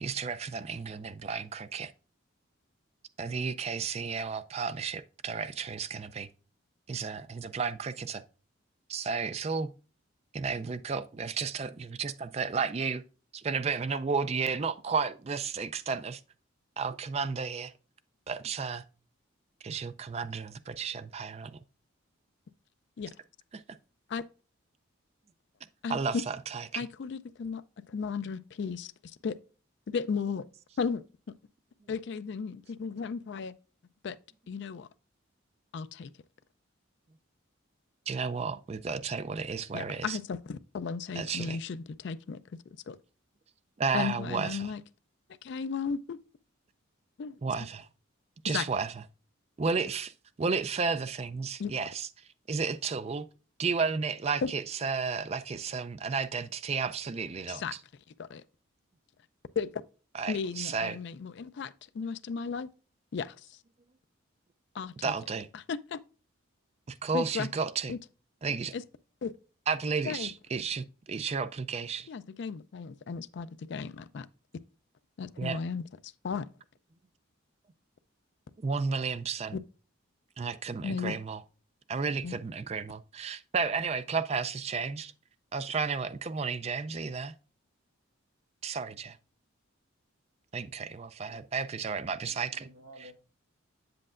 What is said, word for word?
used to represent England in blind cricket. So the U K C E O, our partnership director, is going to be, he's a he's a blind cricketer. So it's all, you know, we've got, we've just had, we've just had that, like you, it's been a bit of an award year, not quite this extent of our commander here, but because uh, you're commander of the British Empire, aren't you? Yeah. I, I, I love that title. I call it a, com- a commander of peace. It's a bit, a bit more okay than British Empire, but you know what? I'll take it. Do you know what? We've got to take what it is where yeah, it is. I had someone say to me you shouldn't have taken it because it's got. Ah, uh, whatever. I'm like, okay, well. Whatever. Just exactly. Whatever. Will it? Will it further things? Yes. Is it a tool? Do you own it like it's uh, like it's um, an identity? Absolutely not. Exactly, you got it. It right, mean so that I make more impact in the rest of my life? Yes. I'll that'll do. Of course, you've got to. I think it's. I believe it's it should it's your obligation. Yeah, it's the game we're playing, and it's part of the game like that. It, that's who yeah. I am. That's fine. One million percent. I couldn't mm-hmm. agree more. I really couldn't agree more. So anyway, Clubhouse has changed. I was trying to. Good morning, James. Are you there? Sorry, Joe. I didn't cut you off. I hope, I hope it's all right. Might be cycling.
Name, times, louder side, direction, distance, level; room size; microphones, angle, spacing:
voice 1, 0.0-1.9 3.2-6.3 6.9-8.2 8.9-9.7 10.3-13.0 13.3-16.2 16.8-17.7 18.3-18.8 19.6-21.6 25.9-26.8 38.1-40.2 41.2-41.6 43.8-44.7 47.4-47.9 48.4-48.9 49.6-50.1 50.4-52.1 52.5-53.3 53.6-57.6 60.1-61.0 65.0-65.5 67.0-67.9 68.4-68.7 69.7-72.1 75.4-75.6 78.6-79.6 80.4-81.4 81.9-85.1 85.5-87.3 88.6-89.2 90.5-92.7, right 5 dB, 30° right, 0.3 m, -32 dB
voice 2, 25.8-26.2 26.8-29.4 29.9-30.5 30.8-31.4 31.9-33.5 34.0-34.2 34.5-34.9 35.7-36.1 39.7-42.4 42.9-43.0 43.9-44.8 45.4-46.2 47.2-47.4 48.5-48.7 51.6-51.7 54.4-54.5 57.5-57.7 58.2-58.4 59.6-59.7 60.3-62.7 63.1-63.6 64.7-65.1 65.5-66.0 67.1-67.5 67.9-68.0 68.7-68.8 69.2-69.3 70.1-70.3 72.1-74.3 75.2-76.5 80.8-81.2 82.2-82.4, left 5 dB, 55° left, 0.3 m, -35 dB
voice 3, 92.3-93.1, equal, 45° right, 1.8 m, -53 dB
7.6 x 7.5 x 2.4 m
head